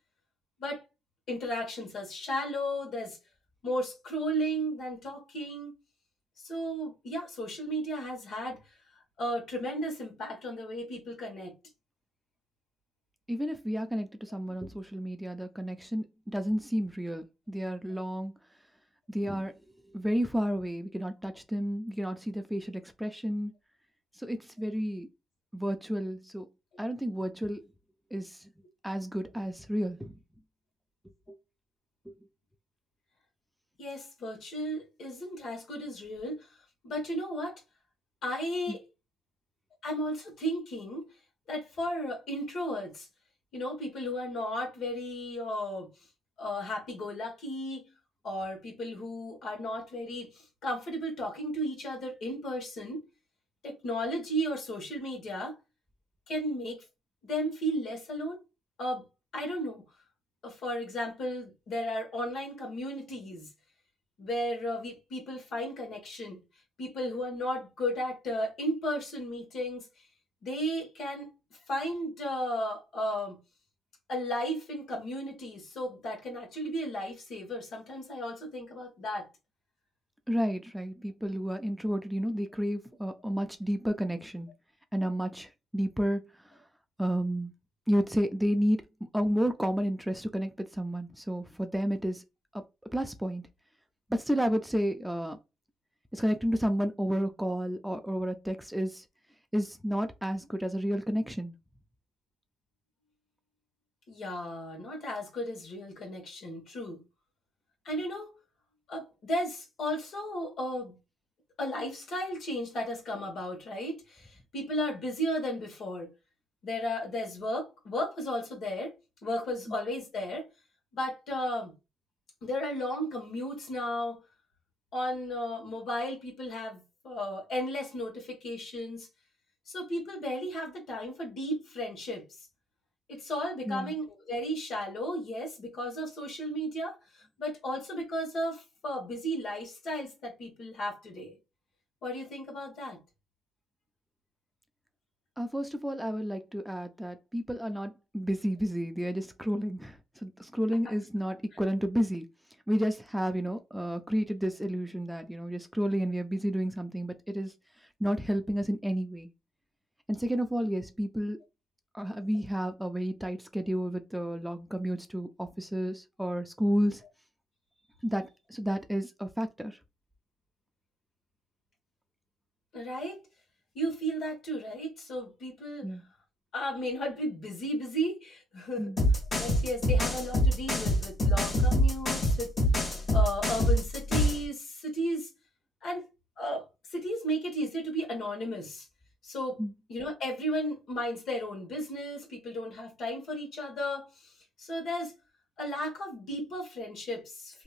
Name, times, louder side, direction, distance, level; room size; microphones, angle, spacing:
voice 1, 1.3-3.2 3.6-5.7 6.4-8.6 9.2-11.5 33.8-36.5 36.8-37.6 38.2-38.8 39.8-41.1 41.5-43.1 43.5-45.9 46.4-47.9 48.2-53.0 53.6-55.6 56.3-56.8 57.2-58.4 58.8-59.0 59.3-59.8 60.4-63.5 64.2-66.4 66.8-69.9 70.4-71.3 71.7-73.4 74.1-79.3 104.1-107.0 107.8-108.4 108.9-110.9 111.6-116.1 116.6-118.9 119.2-120.5 120.9-121.7 122.4-124.2 124.9-129.1 129.7-132.2 133.1-141.4 142.0-143.0 172.7-173.2 173.7-175.9 176.5-178.9 179.4-182.5 182.8-185.3 185.8-186.0 186.4-188.9 189.2-189.6 189.9-194.1 194.6-195.1 195.6-197.6, equal, 65° left, 1.4 m, -34 dB
voice 2, 13.3-18.3 19.1-19.5 19.9-23.5 24.2-25.1 25.5-26.5 26.8-27.6 28.1-28.4 28.8-30.1 38.7-38.8 80.3-84.5 84.9-86.2 87.0-87.5 87.9-88.8 89.1-92.2 92.5-92.6 92.9-93.4 94.1-95.4 96.1-99.0 99.5-101.5 133.7-133.9 145.4-152.3 152.7-157.5 158.0-159.3 160.1-161.4 161.9-167.0 168.0-169.8 175.8-176.0 178.8-179.0 189.6-189.7, equal, 5° right, 0.4 m, -31 dB
sound 1, 179.0-184.4, equal, 40° left, 1.6 m, -25 dB
3.0 x 2.7 x 2.4 m
cardioid pair, 90°, 0 cm